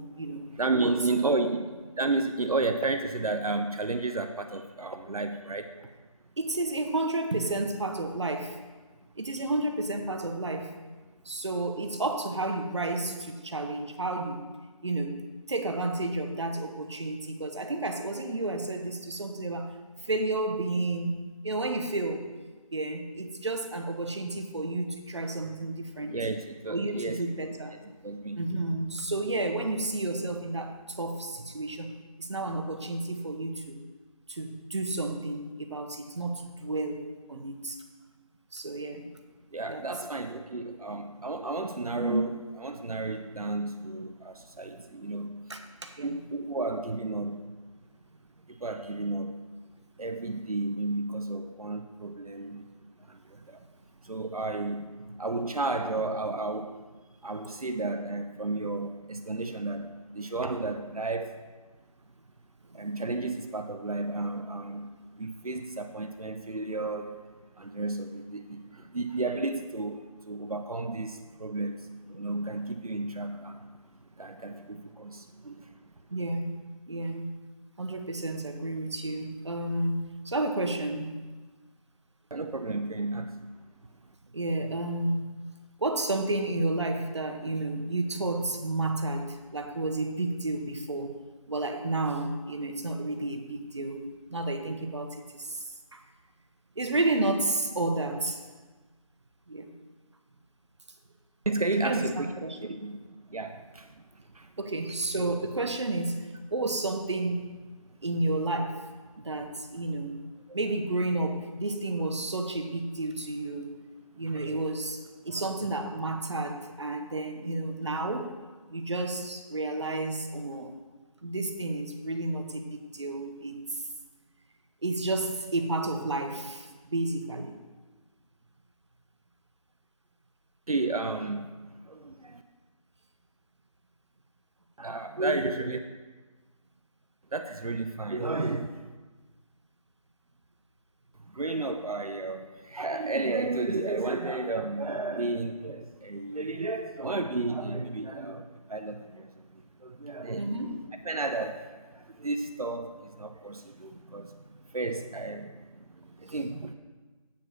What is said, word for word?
That means in all that means in all you're trying to say that um, challenges are part of um, life, right? It is a hundred percent part of life. It is a hundred percent part of life. So it's up to how you rise to the challenge, how you, you know, take advantage of that opportunity. Because I think I was it you I said this to something about failure being, you know, when you fail, yeah, it's just an opportunity for you to try something different, Yes, it for was you to yes, do better. yes, it was me. Mhm. So yeah, when you see yourself in that tough situation, it's now an opportunity for you to to do something about it, not to dwell on it. So yeah, Yeah, that's that's fine. Okay. Um, I want, I want to narrow I want to narrow it down to our society. You know, people people are giving up. People are giving up every day, maybe because of one problem and the other. So I I would charge, or I I, I would say that uh, from your explanation that they should all know that life um, challenges is part of life. Um, um, we face disappointment, failure, and the rest of it. The, the, the ability to, to overcome these problems, you know, can keep you in track and can, can keep you focused. yeah, yeah. Hundred percent agree with you. Um, so I have a question. No problem, can ask. Yeah. Um, what's something in your life that you know you thought mattered, like was a big deal before, but like now, you know, it's not really a big deal. Now that you think about it, it's it's really not all that. Yeah. Please, can you Can I ask a understand the question question? again? Yeah. Okay, so the question is, what was something in your life that, you know, maybe growing up, this thing was such a big deal to you? You know, it was, it's something that mattered, and then, you know, now you just realize, oh, this thing is really not a big deal. It's, it's just a part of life, basically. Okay, um, uh, that is really that is really fine. Growing up, I uh, earlier I told you I wanted um, being a I want to be uh, maybe uh, a pilot or something. Then I find out that this stuff is not possible because first I I think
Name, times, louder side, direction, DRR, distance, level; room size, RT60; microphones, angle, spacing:
voice 1, 0.0-1.0 6.4-8.6 9.2-10.7 11.2-14.5 14.8-22.3 22.7-26.1 26.7-27.7 28.3-33.8 34.3-37.8 38.5-39.1 39.7-39.8 45.5-46.2 62.7-62.9 76.1-77.3 77.8-81.2 84.3-85.3 85.8-91.2 91.5-96.0 96.8-98.4 99.5-99.7 101.7-102.7 104.6-107.5 108.0-108.8 109.2-110.2 110.5-113.7 114.2-118.4 118.7-120.7 121.2-123.9 124.8-127.6 150.4-150.8, right 2 dB, 50° right, 6 dB, 1.0 m, -31 dB
voice 2, 0.5-5.9 26.1-27.2 27.7-28.5 39.5-45.5 46.0-47.6 48.5-49.4 50.0-52.7 53.1-53.6 54.0-56.8 57.2-61.4 62.7-67.2 67.6-73.9 74.2-75.8 82.3-83.5 101.5-102.3 102.6-103.0 103.3-104.5 109.5-109.6 110.5-110.6 114.3-114.6 115.3-115.4 130.7-131.5 131.8-132.4 134.8-135.8 137.3-138.8 141.3-150.5 151.0-156.7, right 2 dB, 80° right, 7 dB, 0.7 m, -32 dB
8.7 x 5.1 x 6.0 m, 1.3 s
figure-of-eight pair, 165°, 19 cm